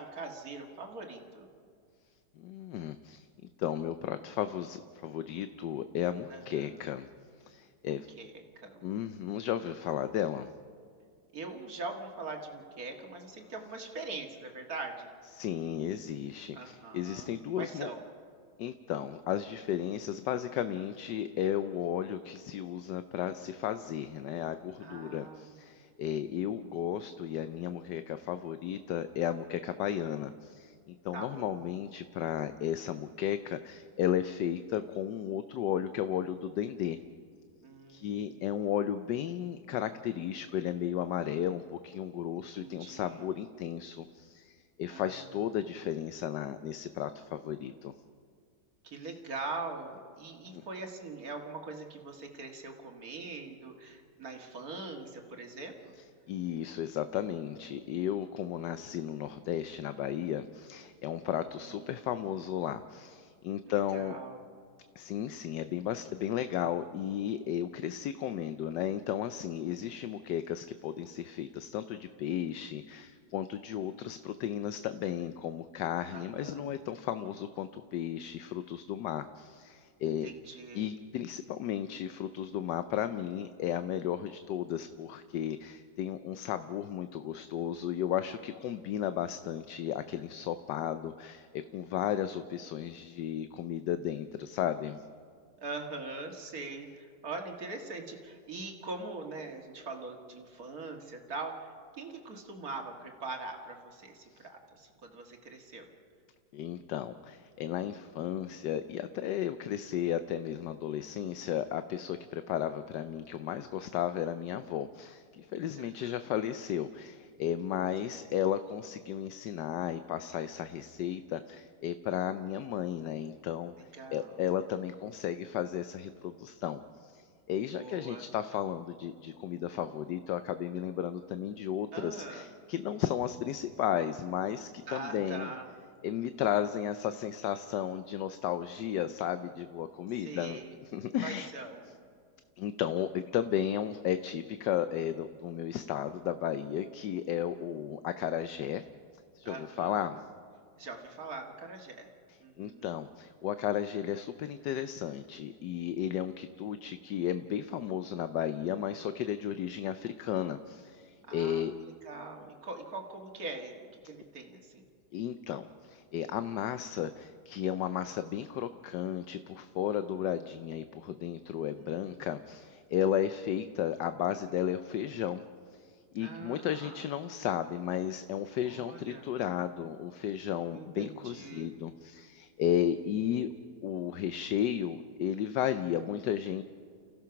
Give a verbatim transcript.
caseiro favorito? Hum, então, meu prato favos favorito é a Aham. moqueca. É Moqueca. uhum, já ouviu falar dela? Eu já ouvi falar de moqueca, mas eu sei que tem algumas diferenças, é verdade? Sim, existe. Existem Aham. Quais duas mo são? então, as diferenças basicamente é o óleo que se usa para se fazer, né, a gordura. Ah, Eh, eu gosto e a minha moqueca favorita é a moqueca baiana. Então, tá. normalmente, para essa moqueca, ela é feita com um outro óleo, que é o óleo do dendê, que é um Hum, óleo bem característico, ele é meio amarelo, um pouquinho grosso e tem um sabor entendi. intenso, e faz toda a Ah, diferença na nesse prato favorito. que legal. E e foi assim, é alguma coisa que você cresceu comendo na infância, por exemplo? Isso, exatamente. Eu, como nasci no Nordeste, na Bahia, é um prato super famoso lá. Então, Legal. sim, sim, é bem bas bem legal e eu cresci comendo, né, então, assim, existem moquecas que podem ser feitas tanto de peixe, quanto de outras proteínas também, como carne, mas não é Aham, tão famoso quanto o peixe e frutos do mar. Eh, entendi. e principalmente frutos do mar, para mim, é a melhor de todas, porque tem um um sabor muito gostoso e eu acho que combina bastante aquele ensopado, eh, com várias opções de comida dentro, sabe? Aham, sei. Olha, interessante. E como, né, a gente falou de infância, e tal, quem que costumava preparar para você esse prato, assim, quando você cresceu? Então, eh, na infância e até eu crescer, até mesmo na adolescência, a pessoa que preparava para mim, que eu mais gostava, era a minha avó, que infelizmente já Uhum, faleceu. Eh, mas ela conseguiu ensinar e passar essa receita, eh, pra minha mãe, né, então, e legal. ela também consegue fazer essa reprodução. Eh, e já que a gente Boa. está falando de de comida favorita, eu acabei me lembrando também de outras Hã. que não são as principais, mas que Ah, também, tá. eh, me trazem essa sensação de nostalgia, sabe, de boa comida. Sei. Quais são? Então, e também é um é típica, eh, do do meu estado, da Bahia, que é o acarajé. Você já ouviu Aham. falar? Já ouvi falar do acarajé. Uhum. Então, o acarajé ele é super interessante e ele é um quitute que é bem famoso na Bahia, mas só que ele é de origem africana. Ah, Eh, legal. E qual e qual como que é ele? O que que ele tem, assim? então, eh, a massa, que é uma massa bem crocante, por fora douradinha e por dentro é branca, ela é feita a base dela é o feijão. E que muita gente Ah, não sabe, mas é um feijão olha, triturado, um feijão bem entendi. cozido, eh, e o recheio, ele varia, muita gente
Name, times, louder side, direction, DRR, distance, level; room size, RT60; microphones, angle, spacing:
voice 1, 0.0-1.5 6.3-6.9 7.9-8.8 11.3-15.1 16.5-18.0 24.8-25.8 31.1-31.8 37.6-38.5 42.3-43.3 44.9-45.3 48.8-55.9 61.3-61.9 63.7-64.4 76.1-76.7 80.0-80.8 95.6-105.9 115.8-116.3 118.0-118.3 123.9-124.4 127.8-128.3 131.9-132.5 134.9-135.7 140.2-140.8 141.2-141.8 149.4-150.1 150.8-152.1 152.4-152.9 161.3-164.8 171.6-172.3 176.2-177.0 178.7-179.3 180.7-181.7, right 3 dB, 60° right, 2 dB, 2.3 m, -43 dB
voice 2, 2.4-3.3 3.6-7.1 7.5-8.1 8.8-10.5 15.3-17.9 18.6-37.0 37.9-47.9 50.5-50.6 56.3-64.2 65.0-80.3 80.7-95.0 106.5-123.7 124.1-135.5 136.0-141.5 142.6-148.8 149.3-150.2 152.6-161.7 165.1-175.4 175.7-175.9 176.1-183.5 183.8-186.6, left 10 dB, 80° left, 11 dB, 1.3 m, -34 dB
30.0 x 15.5 x 5.8 m, 2.2 s
omnidirectional pair, 1.8 m